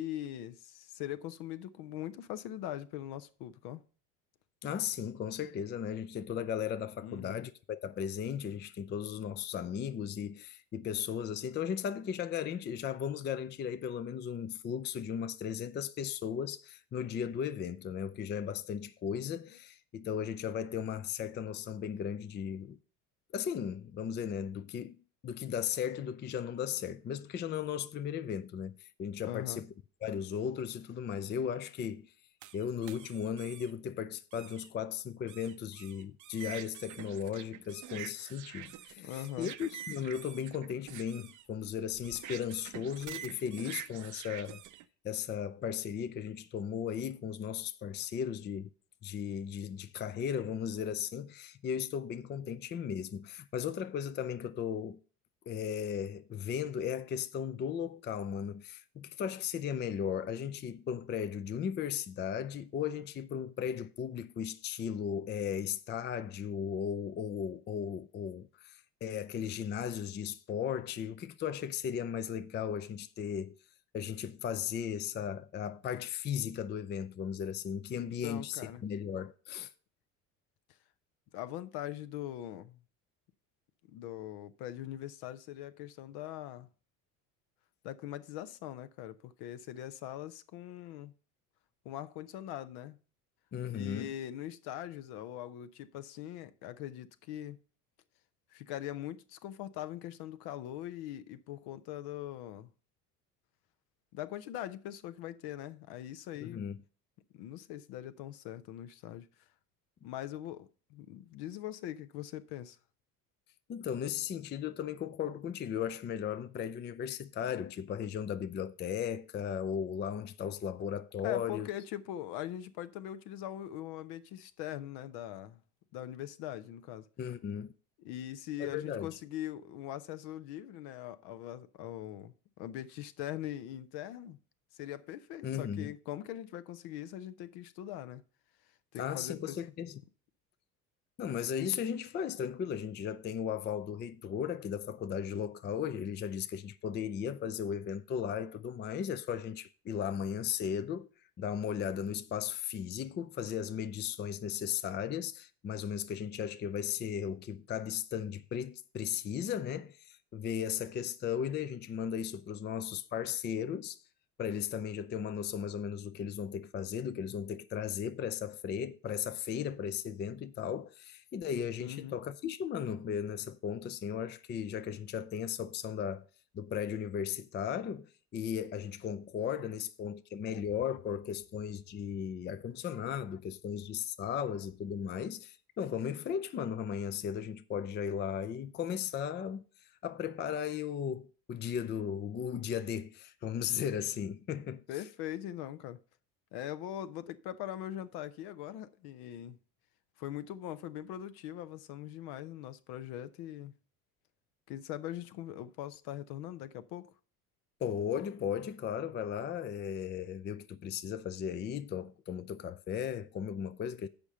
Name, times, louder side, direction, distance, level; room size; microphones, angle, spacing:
voice 1, 0.0-3.8 7.0-7.5 19.5-19.6 29.2-29.6 39.0-39.5 78.0-78.8 81.3-82.8 83.9-86.7 87.8-91.1 91.8-93.0 93.7-97.6 98.5-102.7 104.1-106.6 107.3-109.3 110.0-112.8 121.2-125.6 125.9-127.1 128.0-134.4 134.7-138.2 138.9-139.6 171.8-172.2 194.9-196.0 196.5-199.6 200.2-203.7 204.7-207.1, left 12 dB, 60° left, 0.7 m, -41 dB
voice 2, 4.6-22.8 23.3-25.0 25.2-29.7 30.0-32.1 32.5-44.6 45.0-48.7 49.0-55.0 55.5-73.6 73.9-79.7 93.5-94.1 106.4-106.8 113.7-121.7 127.2-127.7 128.6-129.1 135.4-135.9 139.0-140.0 141.2-151.1 151.4-164.0 164.4-176.3 176.5-189.6 190.0-194.8 207.8-214.1, left 8 dB, 25° left, 0.4 m, -36 dB
sound 1, 32.4-33.7 34.3-34.7 35.3-44.8, right 11 dB, 40° right, 0.6 m, -47 dB
7.0 x 5.1 x 6.7 m
hypercardioid pair, 70°, 45 cm